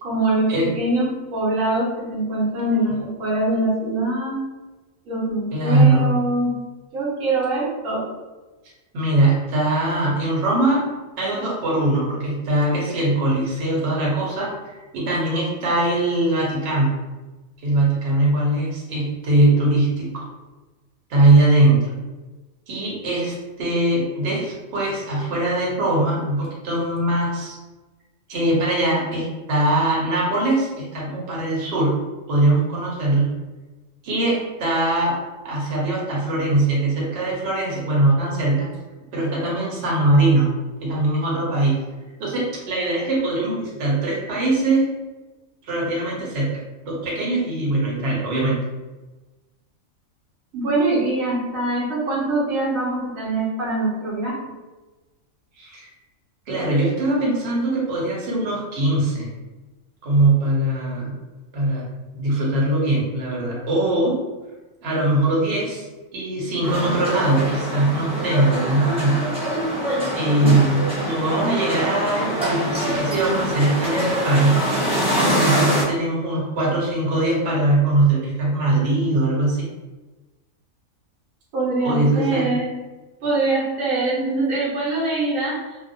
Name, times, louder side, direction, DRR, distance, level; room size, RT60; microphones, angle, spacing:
voice 1, 0.0-4.4 5.1-6.5 6.9-8.1 50.5-54.4 81.5-82.7 83.2-85.6, right 2 dB, 80° right, -5 dB, 1.1 m, -23 dB
voice 2, 5.5-6.1 8.9-10.8 11.2-16.9 17.6-20.2 21.1-21.9 22.7-27.6 28.3-32.0 32.3-33.3 34.0-35.1 35.4-38.7 39.1-40.5 40.8-41.8 42.2-44.8 45.6-46.5 46.8-48.6 55.6-55.9 56.5-59.3 60.0-61.1 61.5-61.8 62.1-64.1 64.8-65.9 66.1-69.3 70.1-74.6 75.2-79.7 81.8-82.5, right 2 dB, 55° right, -4 dB, 0.9 m, -21 dB
sound 1, 66.6-75.8, right 1 dB, 5° right, 0.5 m, -24 dB
2.4 x 2.1 x 2.6 m, 1.2 s
omnidirectional pair, 1.4 m